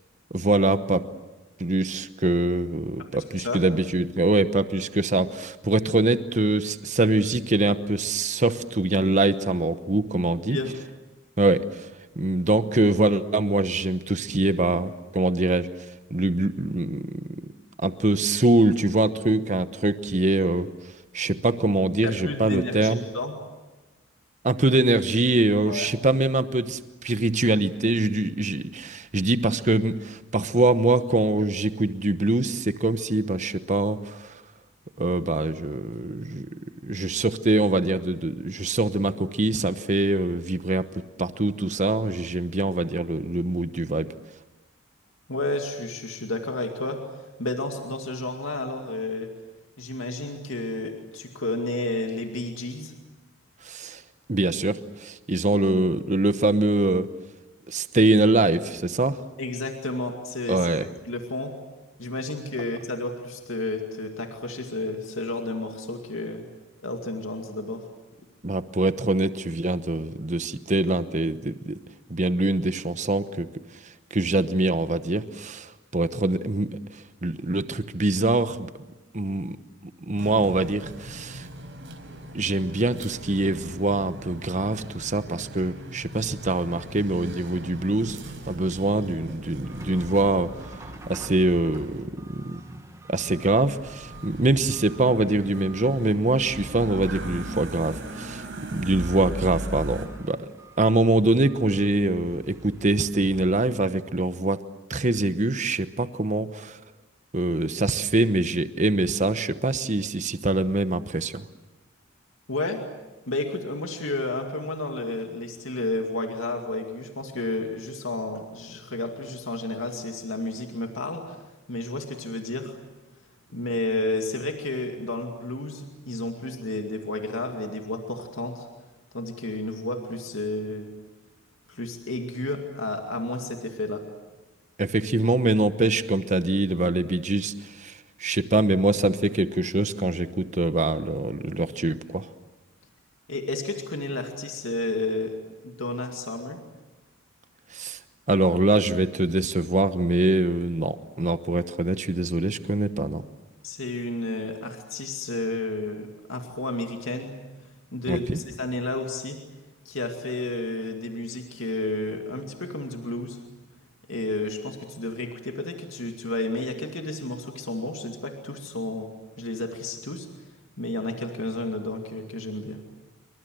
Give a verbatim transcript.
Voilà, pas plus que Pas pas plus que plus que ça. d'habitude. Mais ouais, pas plus que ça. Pour être honnête, euh, s- sa musique, elle est un peu soft ou bien light à mon goût, comme on dit. Yes. Ouais. Donc euh, voilà, moi j'aime tout ce qui est, bah, comment dirais-je, le- le- un peu soul, tu vois, un truc, un truc qui est, euh, je sais pas comment Il y dire, a j'ai plus pas le terme. d'énergie dedans. Un peu d'énergie, et, euh, je sais Ouais. pas, même un peu de spiritualité. Je, dis- je, je dis parce que mm, parfois, moi, quand j'écoute du blues, c'est comme si, bah, je sais pas, euh, bah, je, je, je sortais, on va dire, de, de- je sors de ma coquille, ça me fait euh, vibrer un peu partout, tout ça. J'aime bien, on va dire, le, le mood du vibe. Ouais, je suis, je suis- je suis d'accord avec toi. Ben dans, ce- dans ce genre-là, alors, euh, j'imagine que tu connais les Bee Gees. Bien sûr, ils ont le, le, le fameux euh, Staying Alive, c'est ça? Exactement, c'est c'est eux Ouais. qui le font. J'imagine que ça doit plus te, te- t'accrocher ce, ce genre de morceau que Elton John's d'abord. Bah, pour être honnête, tu viens de, de citer l'un des, des- des- bien l'une des chansons que, que, que j'admire, on va dire. Pour être honnête, m- le, le truc bizarre, m- moi, on va dire, j'aime bien tout ce qui est voix un peu grave, tout ça, parce que je sais pas si tu as remarqué, mais au niveau du blues, tu as besoin d'une d'une d'une voix assez, euh, assez grave, même si c'est pas, on va dire, du même genre, mais moi, je suis fan, on va dire, d'une voix grave d'une voix grave, pardon. Bah, à un moment donné, quand j'ai euh, écouté Staying Alive avec leur voix très aiguë, je sais pas comment euh, ça se fait, mais j'ai aimé ça. Je sais pas si, si, si tu as la même impression. Ouais, ben écoute, euh, moi je suis euh, un peu moins dans le- les styles euh, voix grave, voix aiguë. Je pense que juste en, je regarde plus juste en général si, si la musique me parle, mais je vois ce que tu veux dire. Mais euh, c'est vrai que dans le blues, ils ont plus des, des voix graves et des voix portantes, tandis qu'une voix plus, euh, plus aiguë a, a moins cet effet-là. Effectivement, mais n'empêche, comme tu as dit, bah, les Bee Gees, je sais pas, mais moi, ça me fait quelque chose quand j'écoute euh, bah, leur, leur tube, quoi. Et est-ce que tu connais l'artiste euh, Donna Summer? Alors là, je vais te décevoir, mais euh, non. Non, pour être honnête, je suis désolé, je connais pas, non. C'est une euh, artiste euh, afro-américaine de, Ok. de ces années-là aussi, qui a fait euh, des musiques euh, un petit peu comme du blues. Et euh, je pense que tu devrais écouter. Peut-être que tu, tu vas aimer. Il y a quelques de ces morceaux qui sont bons. Je te dis pas que tous sont, je les apprécie tous, mais il y en a quelques-uns dedans que, que j'aime bien.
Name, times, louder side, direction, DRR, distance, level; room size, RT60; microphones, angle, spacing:
voice 1, 0.3-1.0 1.6-10.6 11.4-11.9 12.2-15.7 16.1-17.4 17.8-20.7 21.1-23.0 24.4-34.3 35.0-36.5 36.8-44.1 53.6-54.0 54.3-57.1 57.7-59.2 60.5-60.9 68.4-71.8 72.1-73.5 74.1-76.8 77.2-78.7 79.1-79.6 80.1-81.5 82.3-88.2 88.5-90.5 91.1-92.6 93.1-98.4 98.7-100.5 100.8-104.6 104.9-106.8 107.3-111.5 134.8-142.3 147.7-148.0 148.3-153.2 158.1-158.4, right 2 dB, 35° right, 12 dB, 1.0 m, -24 dB
voice 2, 22.0-23.4 25.7-25.9 45.3-47.0 47.4-49.3 49.8-52.9 59.4-61.5 62.0-66.4 66.8-67.9 112.5-112.8 113.3-121.4 121.7-122.8 123.5-128.7 129.1-130.9 131.7-134.0 143.3-145.3 145.6-146.6 153.6-157.4 157.9-159.4 159.9-163.4 164.1-169.1 169.4-170.3 170.8-172.8, left 2 dB, 80° left, 3 dB, 2.4 m, -31 dB
sound 1, 80.2-92.0 93.2-100.1, right 1 dB, 65° right, 4.9 m, -39 dB
sound 2, 89.6-103.6, right 1 dB, 15° right, 1.7 m, -46 dB
27.5 x 24.5 x 7.8 m, 1.1 s
head